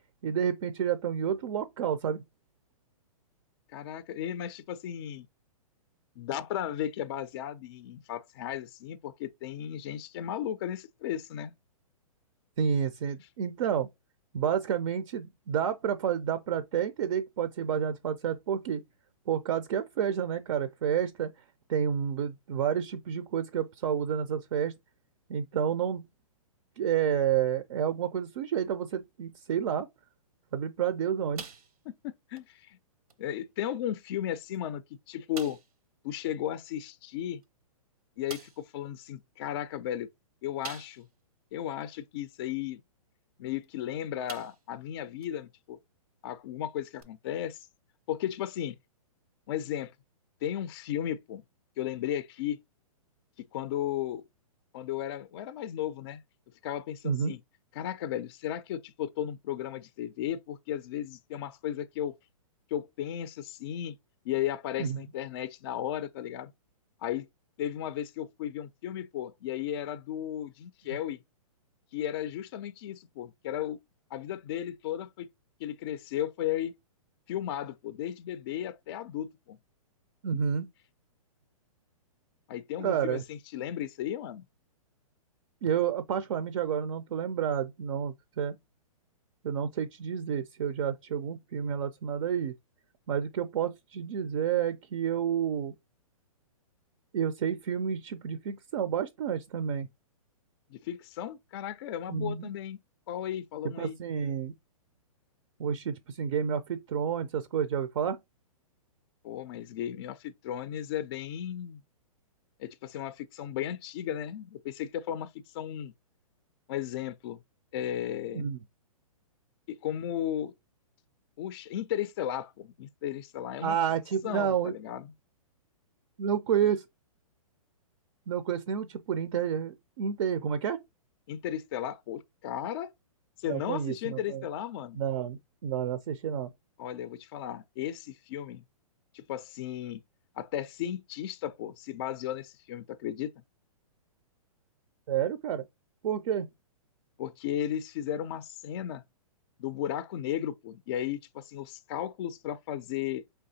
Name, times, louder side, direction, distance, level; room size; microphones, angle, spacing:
voice 1, 0.2-2.2 12.6-13.9 14.3-18.8 19.3-21.3 21.7-24.8 25.3-26.1 26.8-29.9 30.5-31.5 57.0-57.4 64.8-65.0 80.2-80.7 82.8-83.2 85.6-88.5 89.4-92.5 93.1-95.7 97.1-99.9 102.1-102.5 103.8-104.5 105.6-108.2 118.3-118.6 123.6-124.7 126.2-126.8 128.3-130.8 133.5-134.4 135.0-136.5 145.1-145.6 146.0-146.5, right 8 dB, 60° right, 0.5 m, -30 dB
voice 2, 3.7-5.3 6.2-11.5 31.9-32.8 33.2-34.8 35.1-35.6 36.0-37.4 38.2-40.1 40.4-41.1 41.5-42.8 43.4-45.8 46.2-47.7 48.1-48.8 49.5-49.9 50.4-51.4 51.8-52.6 53.4-54.2 54.7-56.2 56.6-57.4 57.7-62.1 62.7-64.0 64.2-66.5 67.0-67.3 67.6-71.2 71.9-73.8 74.1-75.3 75.6-76.7 77.3-79.6 82.5-84.4 100.7-102.8 103.1-104.0 109.2-111.8 112.6-115.9 116.7-117.4 117.7-118.5 119.7-120.5 121.4-123.8 124.2-125.1 131.3-132.9 133.4-135.0 136.8-138.6 139.1-140.0 140.4-143.3 147.2-149.0 149.6-153.2, left 11 dB, 40° left, 0.4 m, -35 dB
sound 1, 31.4-32.0 32.4-32.5 33.1-33.2 34.1-34.2 34.5-34.6 35.3-35.8 37.4-37.5 38.3-38.7 40.6-41.2 41.7-41.8 43.6-43.8 44.3-44.8 45.2-45.3 47.0-47.1, right 5 dB, 85° right, 0.8 m, -44 dB
4.7 x 3.4 x 2.7 m
hypercardioid pair, 140°, 19 cm